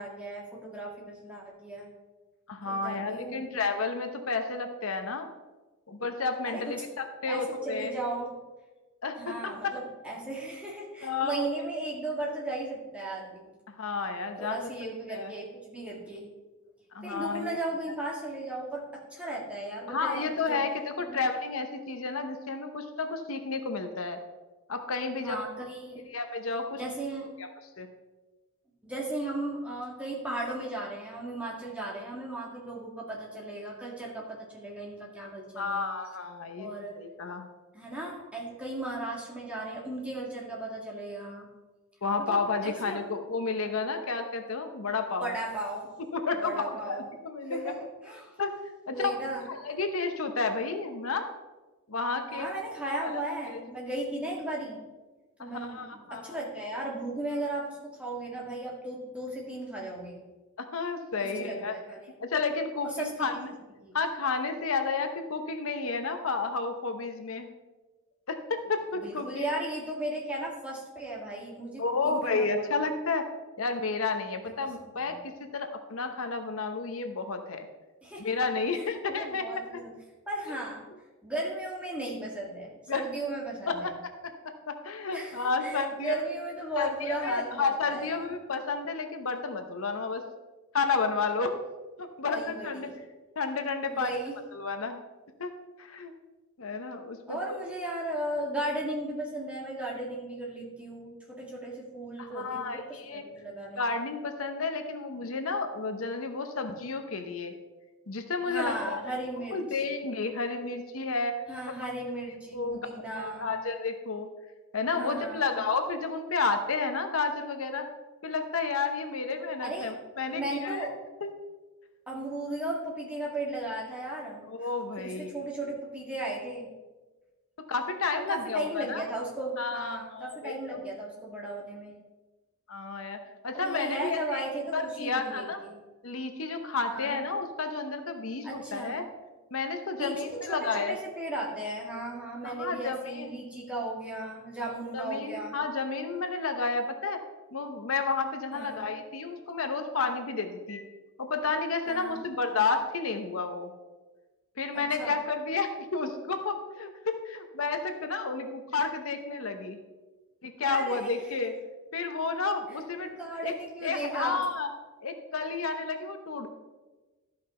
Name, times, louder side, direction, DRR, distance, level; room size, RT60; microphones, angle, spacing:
voice 1, 0.0-1.9 2.6-3.5 6.5-6.7 7.2-8.3 9.2-13.5 14.4-16.3 17.0-20.6 21.0-21.2 25.2-26.0 26.7-27.3 28.8-35.8 36.6-36.9 37.7-41.5 42.2-43.1 45.2-45.9 46.4-47.1 47.5-48.3 48.9-49.4 52.3-54.8 55.4-60.2 61.2-62.1 62.8-63.1 63.8-64.0 69.0-72.7 74.4-74.7 75.0-75.2 78.0-78.3 78.7-80.0 80.3-80.9 81.2-83.9 85.1-88.2 92.3-93.0 93.9-94.3 97.3-103.8 108.4-109.8 111.5-113.5 115.0-115.6 119.6-119.9 120.3-120.9 122.1-124.4 125.0-126.7 128.3-132.0 133.5-135.8 136.9-137.2 138.4-139.0 140.0-140.2 140.5-145.6 148.5-148.9 151.9-152.2 154.7-155.1 160.6-161.1 163.0-164.5, right 1 dB, 5° right, -4 dB, 2.0 m, -36 dB
voice 2, 2.5-5.3 5.9-7.9 9.0-9.7 11.0-11.4 13.7-14.6 15.1-15.3 16.9-17.6 19.9-24.2 24.7-25.4 26.1-26.8 27.4-27.5 27.8-27.9 35.6-36.7 37.0-37.4 42.0-45.3 46.1-47.7 48.4-48.5 48.9-49.1 49.5-51.3 51.9-52.5 52.9-53.6 55.4-56.4 60.6-61.7 62.2-63.5 63.9-67.5 68.3-69.5 71.8-73.3 73.6-77.7 78.2-79.5 79.7-79.8 82.9-83.0 83.7-83.8 84.0-84.1 84.7-86.2 86.8-90.2 90.7-91.5 92.0-92.9 93.4-94.2 94.5-95.0 95.4-95.5 95.8-96.1 96.6-97.5 102.2-103.2 103.8-107.5 108.1-109.0 109.5-111.4 111.8-111.9 112.5-112.8 113.2-114.3 114.7-117.9 118.2-121.4 124.5-125.3 127.6-129.0 129.6-130.8 132.7-133.2 133.4-135.6 136.0-139.0 139.5-141.0 142.4-143.3 144.9-147.2 147.5-150.8 151.2-153.7 154.6-159.8 160.4-161.5 161.9-163.1 163.4-163.5 163.8-164.7 165.0-166.5, left 4 dB, 75° left, 7 dB, 0.8 m, -31 dB
13.0 x 5.7 x 4.3 m, 1.2 s
head